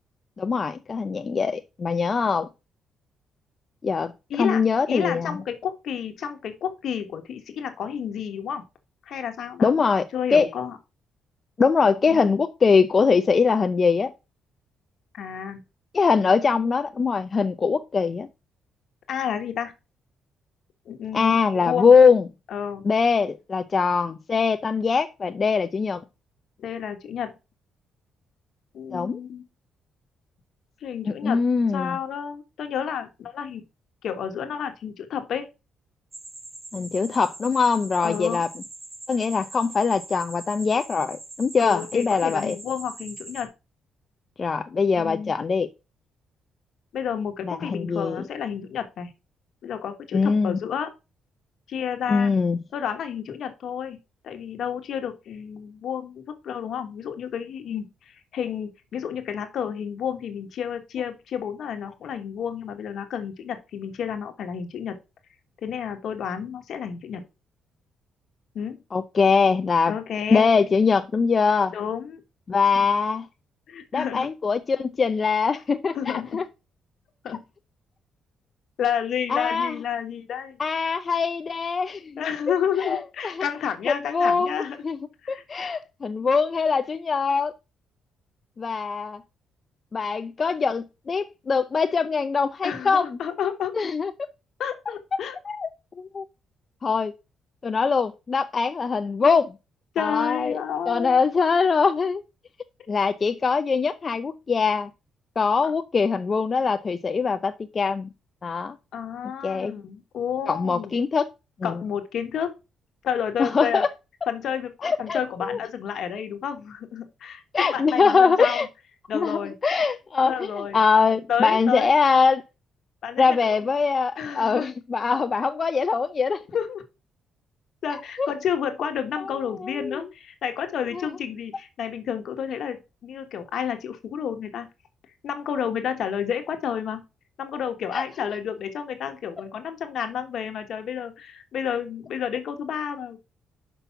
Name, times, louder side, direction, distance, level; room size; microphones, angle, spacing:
voice 1, 0.4-2.5 3.8-4.1 4.4-5.4 9.6-10.5 11.6-14.1 15.9-18.3 21.1-22.2 22.8-26.0 28.9-29.2 31.1-32.0 36.7-38.5 39.1-42.6 44.4-45.7 47.5-48.2 50.1-50.6 52.1-52.6 68.9-69.9 70.3-71.7 72.5-73.3 73.9-76.4 79.3-79.8 80.6-82.2 82.8-83.4 83.9-85.0 85.3-87.5 88.6-89.2 89.9-93.2 93.7-94.1 95.4-95.7 96.0-96.2 96.8-97.1 97.6-99.5 100.0-100.6 100.9-102.2 102.9-104.9 105.4-108.1 108.4-108.8 109.4-109.7 110.5-111.3 111.6-111.8 113.4-113.9 114.8-115.2 115.5-115.6 117.5-118.7 119.1-122.4 123.2-126.4 128.2-128.3 129.2-129.3 129.6-130.0 130.9-131.1 137.9-138.3, left 5 dB, 35° left, 0.5 m, -22 dB
voice 2, 4.3-8.6 9.1-9.8 10.1-10.8 12.1-12.4 15.1-15.6 19.1-19.7 20.9-21.9 22.5-22.8 26.6-27.3 28.7-29.5 30.8-31.4 31.7-33.6 34.0-35.5 38.0-38.4 41.6-43.5 45.0-45.4 46.9-49.1 49.6-50.9 51.7-52.4 52.7-54.0 54.2-65.0 65.6-67.2 68.5-68.8 69.8-70.5 71.7-72.2 73.7-74.3 75.9-76.4 77.2-77.4 78.8-80.6 82.2-84.8 85.2-85.7 92.6-93.7 94.6-95.4 99.9-101.2 108.9-110.9 111.6-112.5 113.0-113.8 114.3-118.7 119.1-119.5 120.2-120.8 121.3-121.9 123.0-123.5 124.2-124.7 126.5-126.8 127.8-134.7 135.2-137.0 137.4-143.2, left 8 dB, 70° left, 1.4 m, -30 dB
sound 1, 36.1-43.5, right 2 dB, 30° right, 2.7 m, -42 dB
5.7 x 5.3 x 5.8 m
cardioid pair, 90°, 0 cm